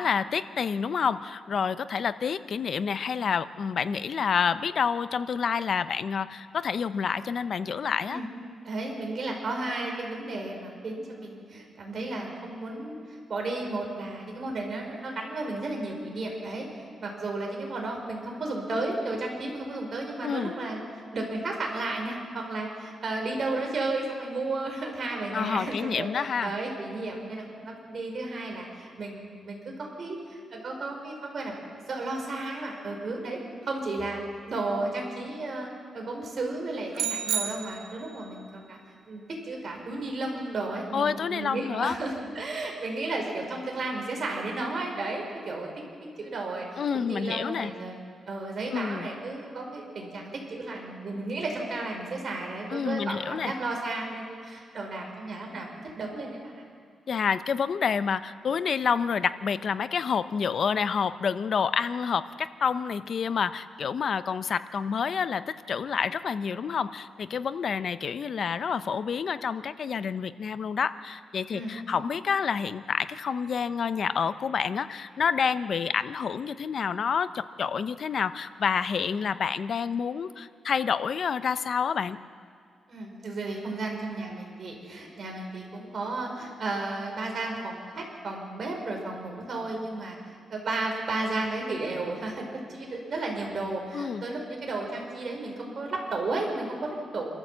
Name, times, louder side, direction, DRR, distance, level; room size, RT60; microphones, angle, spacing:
voice 1, 0.0-8.2 20.2-20.5 25.3-26.5 40.9-41.9 46.8-47.7 48.7-49.1 52.7-53.5 57.1-82.2 93.9-94.2, left 6 dB, 55° left, 13 dB, 0.7 m, -28 dB
voice 2, 8.6-31.5 31.9-34.2 34.5-35.7 35.9-38.8 39.1-45.7 46.2-48.0 48.3-56.5 71.5-71.7 82.9-97.3, right 2 dB, 50° right, 1 dB, 5.2 m, -33 dB
sound 1, 36.9-38.3, right 8 dB, 70° right, 1.3 m, -31 dB
27.0 x 14.0 x 7.6 m, 2.1 s
cardioid pair, 115°, 0 cm